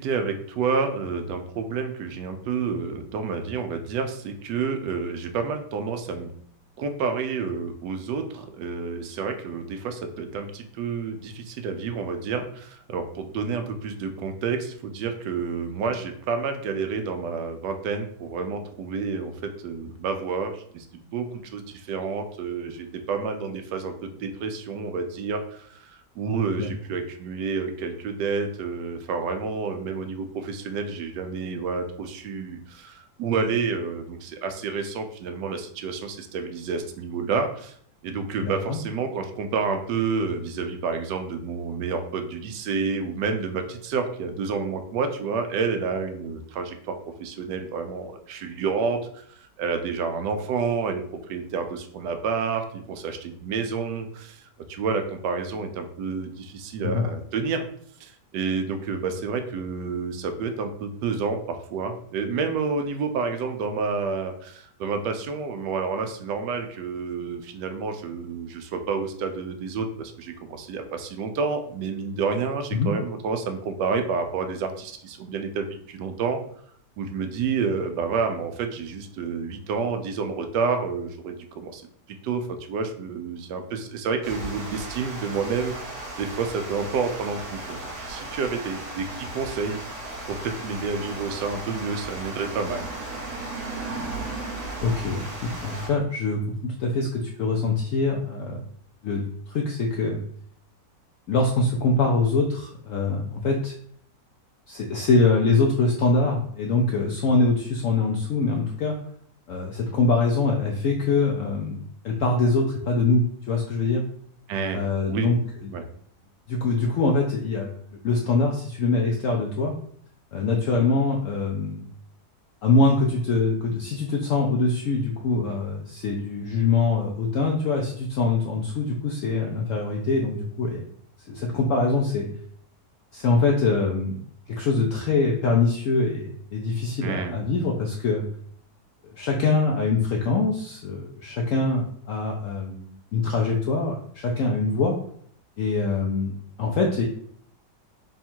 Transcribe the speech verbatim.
avec toi, heu, d'un problème que j'ai un peu, heu, dans ma vie, on va dire, c'est que, heu, j'ai pas mal tendance à me comparer, heu, aux autres. Heu, c'est vrai que des fois, ça peut être un petit peu difficile à vivre, on va dire. Alors pour te donner un peu plus de contexte, il faut dire que moi, j'ai pas mal galéré dans ma vingtaine pour vraiment trouver, en fait, heu, ma voie. J'ai testé beaucoup de choses différentes, heu, j'ai été pas mal dans des phases un peu de dépression, on va dire. Où, heu, j'ai OK. pu accumuler, heu, quelques dettes, heu, enfin vraiment, heu, même au niveau professionnel, j'ai jamais, voilà, trop su où aller, heu, donc c'est assez récent que finalement la situation s'est stabilisée à ce niveau-là et donc, heu, bah, D'accord. forcément quand je compare un peu, heu, vis-à-vis par exemple de mon meilleur pote du lycée ou même de ma petite sœur qui a deux ans de moins que moi, tu vois? Elle, elle a une trajectoire professionnelle vraiment, heu, fulgurante. Elle a déjà un enfant, elle est propriétaire de son appart, ils vont s'acheter une maison. Bah, tu vois, la comparaison est un peu difficile à Mmh. tenir et donc heu, bah, c'est vrai que ça peut être un peu pesant parfois et même au niveau, par exemple, dans ma dans ma passion, bon, alors là, c'est normal que finalement je je sois pas au stade, des autres parce que j'ai commencé il y a pas si longtemps, mais mine de rien, j'ai quand Mmh. même tendance à me comparer par rapport à des artistes qui sont bien établis depuis longtemps, où je me dis, heu: «Bah, voilà, moi, en fait, j'ai juste, heu, huit ans, dix ans de retard, heu, j'aurais dû commencer plus tôt». Enfin, tu vois, je me c'est un peu c'est c'est vrai que au niveau de l'estime de moi-même, des fois, ça peut un peu en prendre un coup, quoi. Donc si tu avais des des petits conseils pour peut-être m'aider à vivre ça un peu mieux, ça m'aiderait pas mal. OK. En tout cas, je comprends tout à fait ce que tu peux ressentir. Heu, le truc, c'est que lorsqu'on se compare aux autres, heu, en fait, c'est c'est, heu, les autres le standard et donc heu, soit on est au-dessus, soit on est en dessous, mais en tout cas, heu, cette comparaison, elle elle fait que, hem, elle part des autres et pas de nous. Tu vois ce que je veux dire? Mmh, Heu, oui, donc ouais. du coup du coup, en fait, il y a le standard, si tu le mets à l'extérieur de toi, heu, naturellement, hem à moins que tu te que te si tu te sens au-dessus, du coup, heu, c'est du jugement, heu, hautain, tu vois? Si tu te sens en en dessous, du coup, c'est, heu, l'infériorité, donc du coup, et c cette comparaison, c'est c'est en fait, hem, quelque chose de très pernicieux et et difficile à à Mmh, vivre parce que chacun a une fréquence, heu, chacun a, hem, une trajectoire, chacun a une voie et hem, en fait,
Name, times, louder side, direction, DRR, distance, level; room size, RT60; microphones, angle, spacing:
voice 1, 0.0-6.3 6.8-37.8 38.0-57.7 58.0-76.4 77.0-81.8 82.1-89.8 90.3-92.9 114.5-114.8 115.1-115.3 115.7-115.8 137.0-137.4, right 5 dB, 80° right, 6 dB, 1.2 m, -29 dB
voice 2, 38.4-38.8 56.8-57.0 72.7-72.9 94.8-98.6 99.0-100.2 101.3-103.7 104.7-109.0 109.5-114.0 114.7-115.4 116.5-117.7 118.0-119.7 120.3-121.8 122.6-130.9 131.3-132.3 133.1-134.2 134.5-138.2 139.2-144.9 145.6-147.1, left 3 dB, 75° left, 0 dB, 0.7 m, -24 dB
Water, 84.2-95.9, right 2 dB, 50° right, 1.4 m, -36 dB
3.5 x 2.3 x 4.3 m, 0.62 s
omnidirectional pair, 1.8 m